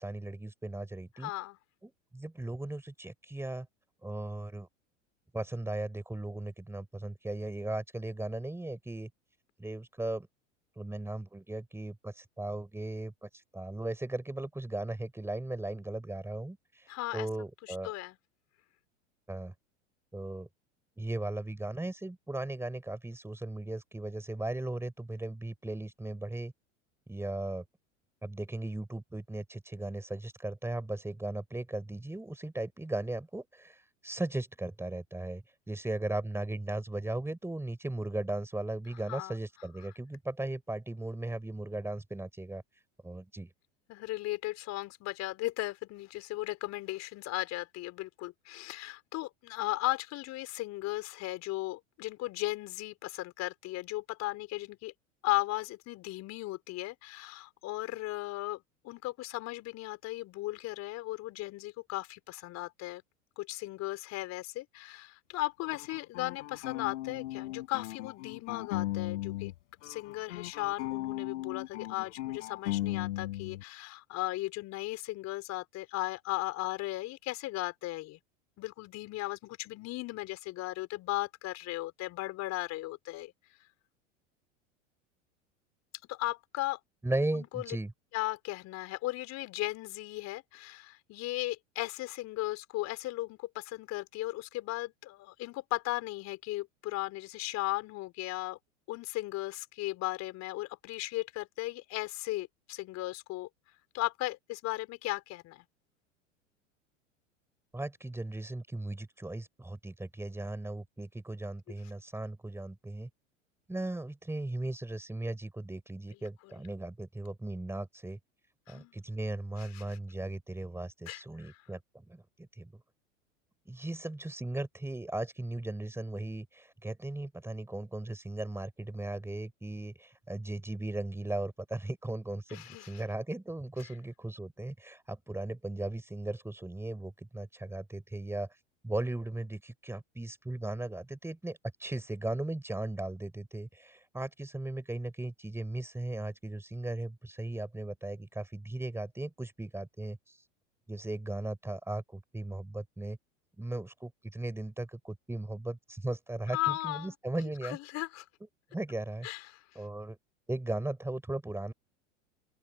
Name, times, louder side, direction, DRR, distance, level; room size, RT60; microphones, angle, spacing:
voice 1, 0.0-1.3 1.8-3.7 4.0-4.7 5.3-9.1 9.6-10.3 10.8-17.9 19.3-19.5 20.1-20.5 21.0-26.5 27.1-27.6 28.2-42.6 43.0-43.5 87.0-87.9 107.7-113.1 113.7-118.2 118.7-122.7 123.7-138.5 138.8-150.4 150.9-153.2 153.6-157.8 158.7-159.3 159.8-160.2 160.5-161.7, right 2 dB, 5° right, 5.8 m, -37 dB
voice 2, 1.2-1.6 16.9-17.3 17.6-18.2 39.1-39.3 43.9-54.9 55.2-63.0 63.4-69.5 69.8-78.2 78.6-83.3 86.1-86.8 87.3-87.8 88.1-98.6 98.9-103.5 103.9-105.6 118.7-118.9 119.6-120.0 121.1-121.7 132.5-133.0 156.5-157.1 157.6-158.3 159.2-159.8, left 18 dB, 45° left, 4.1 m, -36 dB
sound 1, 65.7-69.6 69.8-73.6, left 15 dB, 65° left, 7.1 m, -37 dB
open air
hypercardioid pair, 85°, 38 cm